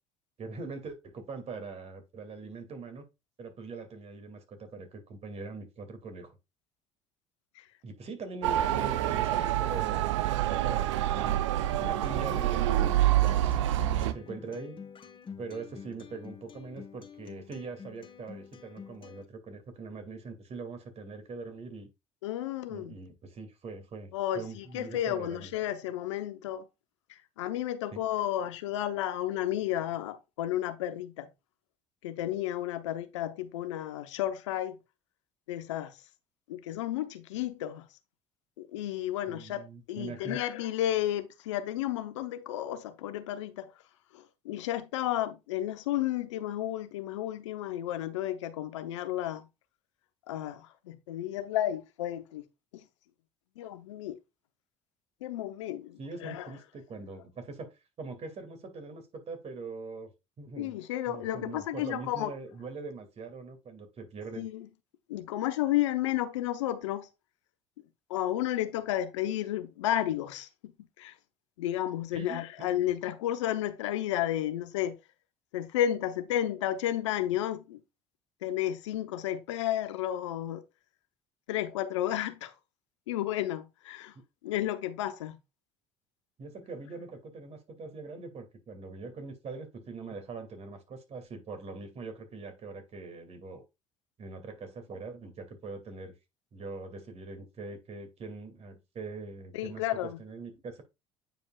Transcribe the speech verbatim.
que realmente se ocupan para, para el alimento humano, pero pues yo la tenía ahí de mascota para que acompañara a mis cuatro conejos. Y pues sí, también un, un ornitorrinco, pero la cría de que se encuentra ahí. Pero eso sí me pegó un poco menos porque sí, ya sabía que estaba viejita, no como el otro conejo que nada más me dicen, pues sí, lo vamos a tener que dormir y, Mm. y, y, pues sí, fue, fue, Oh, fue un- sí, qué muy feo cuando desagradable. llega ese momento. A mí me Sí. tocó ayudarla a una amiga con una perrita, que tenía una perrita tipo una Yorkshire, de esas que son muy chiquitos. Y bueno, ya, Mm, y una tenía husky. epilepsia, tenía un montón de cosas, pobre perrita. Y ya estaba en las últimas, últimas, últimas, y bueno, tuve que acompañarla a despedirla y fue tristísimo. Dios mío, qué Sí, momento. es muy triste cuando pasa eso. Como que es hermoso tener mascota, pero Sí, llego, lo que como pasa que por lo ellos mismo como, eh, duele demasiado, ¿no? Cuando se pierden. sí, y como ellos viven menos que nosotros, a uno le toca despedir varios, digamos, en, la- en el transcurso de nuestra vida de, no sé, sesenta, setenta, ochenta años, tenés cinco o seis perros, tres, cuatro gatos, y bueno, es lo que pasa. Y eso que a mí ya me tocó tener mascotas ya grande, porque cuando vivía con mis padres, pues sí, no me dejaban tener mascotas, y por lo mismo yo creo que ya que ahora que vivo en otra casa fuera, y ya que puedo tener, yo decidir en qué, qué, quién, a qué, qué Sí, mascotas claro. tener en mi casa,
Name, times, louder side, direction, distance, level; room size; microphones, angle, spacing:
voice 1, 0.4-3.0 3.4-6.4 7.8-11.5 11.8-13.5 13.8-14.8 15.4-21.9 22.7-25.5 27.9-28.0 39.3-40.4 56.0-57.7 58.0-60.1 60.4-60.8 61.1-64.5 72.1-72.7 86.4-93.6 94.2-96.1 96.5-100.8, right 4 dB, 45° right, 2.4 m, -42 dB
Motor vehicle (road) / Siren, 8.4-14.1, right 13 dB, 85° right, 0.5 m, -27 dB
Acoustic guitar, 11.3-19.2, left 6 dB, 35° left, 1.4 m, -48 dB
voice 2, 22.2-22.9 24.1-26.6 27.4-31.3 32.0-34.8 35.5-35.9 36.5-37.8 38.6-43.7 44.1-49.4 50.3-52.4 52.7-52.8 53.6-54.2 55.2-56.5 60.6-62.3 64.4-64.7 65.1-67.1 68.1-70.7 71.0-71.1 71.6-75.0 75.5-77.8 78.4-80.6 81.5-82.5 83.1-84.1 84.4-85.4 99.5-100.2, left 12 dB, 85° left, 0.8 m, -32 dB
8.9 x 5.2 x 2.4 m
hypercardioid pair, 70°, 15 cm